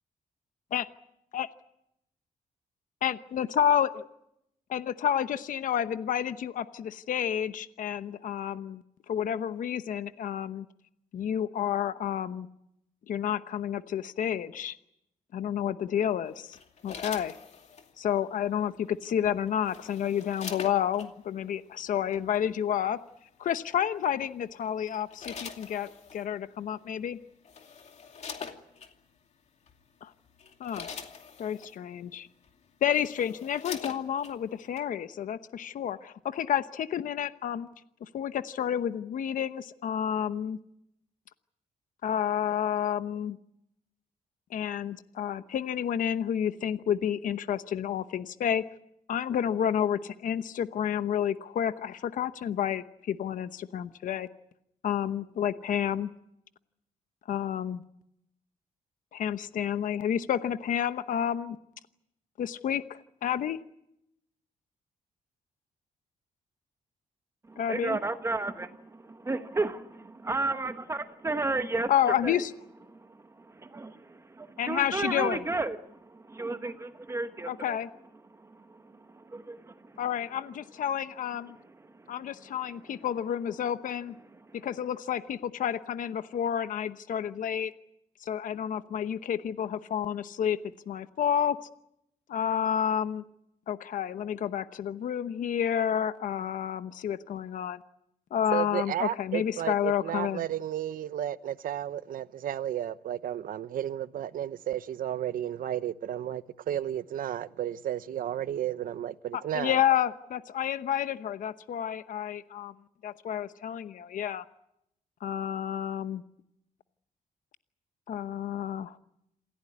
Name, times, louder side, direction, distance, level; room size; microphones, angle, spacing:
voice 1, 3.0-4.0 4.7-10.6 11.1-12.5 13.1-14.8 15.3-16.6 16.8-17.3 18.0-23.0 23.4-27.2 30.0-30.1 30.6-30.9 31.4-32.3 32.8-37.7 38.1-40.6 42.0-43.4 44.5-48.6 49.1-54.3 54.8-56.1 57.3-57.8 59.1-61.6 62.4-63.6 67.6-68.0 71.9-72.5 74.6-75.4 77.5-77.9 80.0-81.6 82.1-84.1 84.6-87.7 88.2-90.6 90.9-91.6 92.3-93.2 93.7-97.8 98.3-100.4 109.3-112.7 113.0-114.4 115.2-116.2 118.1-119.0, left 9 dB, 65° left, 1.0 m, -30 dB
sound 1, 16.5-17.9 19.2-21.1 22.1-22.4 24.0-24.3 24.9-26.2 27.0-27.1 27.4-28.9 29.7-29.8 30.3-31.8 32.4-32.5 32.8-34.4 34.8-34.9, left 6 dB, 50° left, 2.6 m, -43 dB
voice 2, 67.5-72.4 72.9-77.8 78.3-80.0 81.9-82.5 84.5-84.6, right 3 dB, 20° right, 1.1 m, -34 dB
voice 3, 98.5-109.8, right 11 dB, 75° right, 0.9 m, -33 dB
27.5 x 16.0 x 9.6 m
cardioid pair, 140°, 15 cm